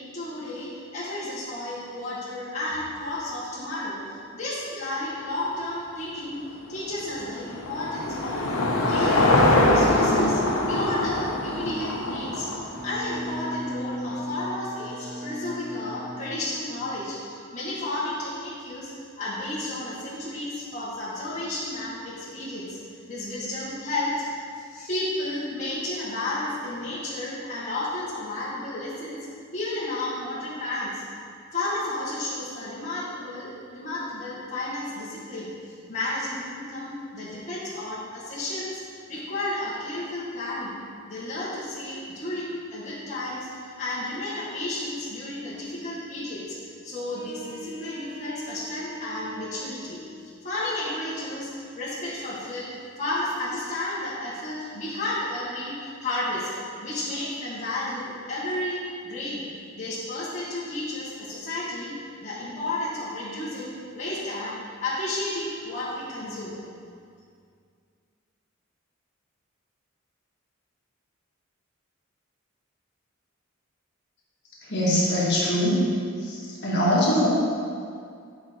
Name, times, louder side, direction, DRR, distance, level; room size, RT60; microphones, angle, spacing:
voice 1, 0.1-6.4 6.7-8.5 8.9-22.8 23.1-29.2 29.5-31.0 31.5-35.5 35.9-38.8 39.1-40.7 41.1-50.0 50.4-52.7 53.0-56.5 56.8-59.4 59.7-61.9 62.2-66.6, left 1 dB, 35° left, -10 dB, 1.5 m, -32 dB
Car passing by / Engine, 6.7-13.2, left 1 dB, 85° left, 1.0 m, -23 dB
Bowed string instrument, 12.6-16.9, equal, 50° right, 1.8 m, -36 dB
sound 1, 47.1-50.1, right 1 dB, 25° right, 1.7 m, -42 dB
voice 2, 74.6-75.8 76.2-77.3, equal, 55° left, -6 dB, 1.8 m, -23 dB
8.8 x 4.9 x 4.5 m, 2.3 s
head